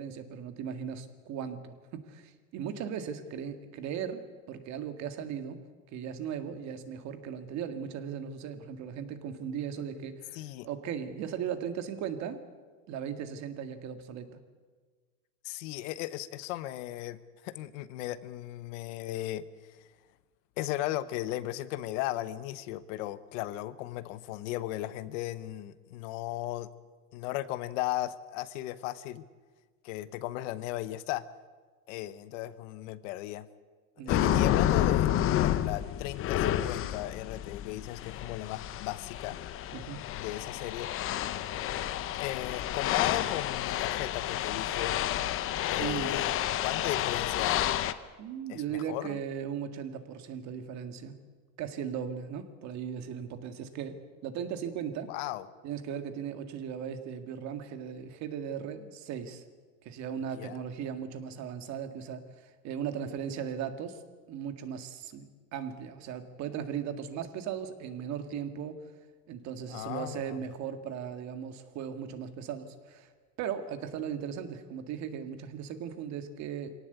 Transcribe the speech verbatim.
pero no te imaginas cuánto. Y muchas veces cre creer, porque algo que ha salido, que ya es nuevo, ya es mejor que lo anterior. Y muchas veces no sucede. Por ejemplo, la gente confundía eso de que, Sí, ok, ya salió la treinta cincuenta, la veinte sesenta ya quedó obsoleta. sí, e- e- es- eso me, me, me, eso era lo que, la impresión que me daba al inicio, pero claro, luego como me confundía porque la gente n- no, no recomendaba así de fácil que te compres la nueva y ya está. Eh, entonces mm, me perdía. Oye, y Ya. hablando de, bueno, la treinta cincuenta R T que dices que es como la más básica Ujú. de esa serie, eh, comparado con mi tarjeta que te dije, eh, ¿cuánta diferencia hay? Mm, Yo ¿Es diría mejor? que un ochenta por ciento de diferencia, casi el doble, ¿no? Por ahí decir en potencia. Es que la treinta cincuenta ¡Wow! tienes que ver que tiene ocho gigabytes de VRAM G D D R seis, que es ya una Ya. tecnología mucho más avanzada, que usa eh, una transferencia de datos mucho más amplia. O sea, puede transferir datos más pesados en menor tiempo, entonces eso lo hace Ah, mejor para, digamos, juegos mucho más pesados. Pero acá está lo interesante, como te dije que mucha gente se confunde, es que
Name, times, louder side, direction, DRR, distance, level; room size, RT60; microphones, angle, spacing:
voice 1, 0.0-5.6 5.9-12.4 12.9-14.3 34.0-34.4 39.7-40.0 45.8-46.2 48.2-51.2 51.6-55.1 55.6-59.4 59.8-64.0 64.3-68.8 69.3-73.1 73.4-76.7, right 8 dB, 45° right, 8 dB, 2.0 m, -37 dB
voice 2, 10.3-10.7 15.4-17.2 17.4-19.4 19.7-19.8 20.6-26.7 27.1-29.2 29.8-31.2 31.9-33.5 34.0-35.1 35.3-39.4 40.2-40.9 42.2-45.0 45.6-46.3 46.6-47.7 48.5-49.2 55.1-55.5 60.3-60.6 69.7-70.4, left 15 dB, 70° left, 14 dB, 1.1 m, -36 dB
sound 1, 34.1-47.9, left 12 dB, 35° left, 0.8 m, -30 dB
23.5 x 17.5 x 8.1 m, 1.4 s
supercardioid pair, 140°, 38 cm